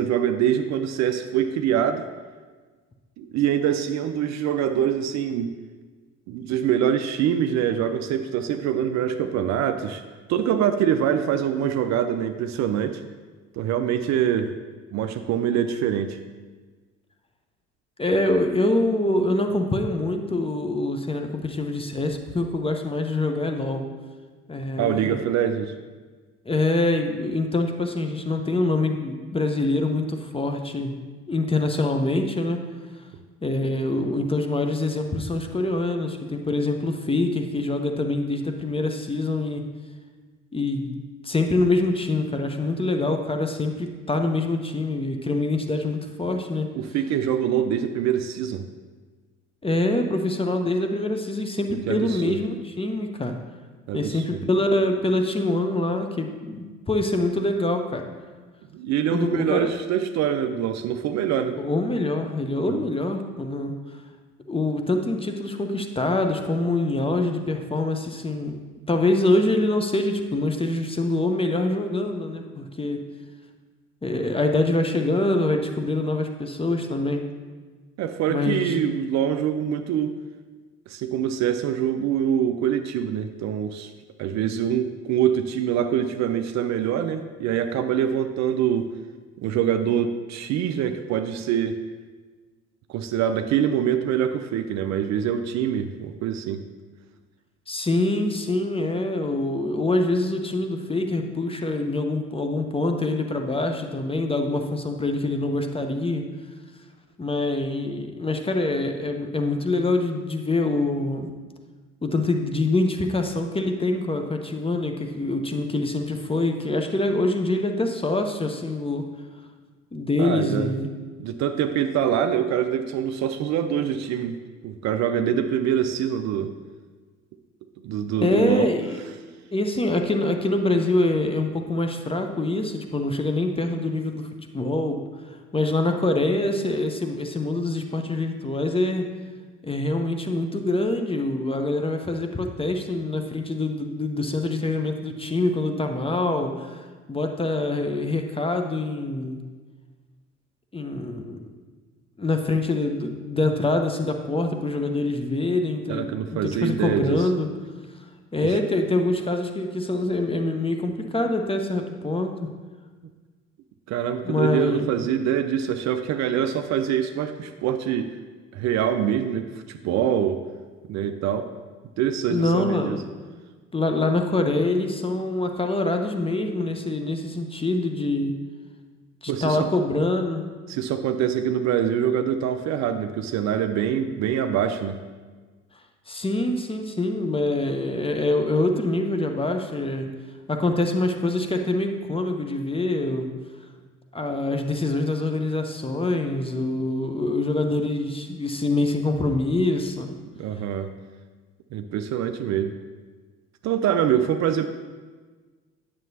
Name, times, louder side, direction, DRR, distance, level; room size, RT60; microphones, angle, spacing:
voice 1, 0.0-2.0 3.2-5.5 6.3-10.0 10.3-13.0 13.6-14.5 14.9-16.2 24.8-25.7 46.7-48.7 51.9-52.4 53.9-54.4 58.7-61.6 62.7-62.8 78.0-80.1 80.9-83.9 84.2-88.9 89.4-91.8 92.9-96.6 120.2-120.7 121.2-126.5 127.8-128.7 155.9-157.2 158.4-158.6 163.9-168.1 168.5-170.4 170.9-171.5 172.0-173.0 179.3-179.7 180.7-185.0 200.4-200.9 201.7-202.7 203.6-204.7, right 9 dB, 50° right, 8 dB, 0.5 m, -24 dB
voice 2, 18.0-23.8 24.5-25.2 26.5-30.9 31.3-32.6 33.4-39.6 40.5-46.7 49.6-53.3 53.9-58.0 59.1-59.7 61.6-63.7 64.5-68.6 68.9-73.0 74.0-77.2 78.3-78.8 97.7-106.2 107.2-111.3 112.0-119.0 119.9-120.9 128.2-129.0 129.5-134.3 134.5-135.0 135.5-139.1 139.6-149.4 150.7-151.5 152.2-157.5 158.3-162.5 164.2-164.9 172.3-173.2 173.7-178.3 179.2-180.4 186.1-190.1 190.5-193.3 194.1-200.1, left 2 dB, 15° left, 5 dB, 0.7 m, -25 dB
8.9 x 6.8 x 2.8 m, 1.4 s
figure-of-eight pair, 50°, 37 cm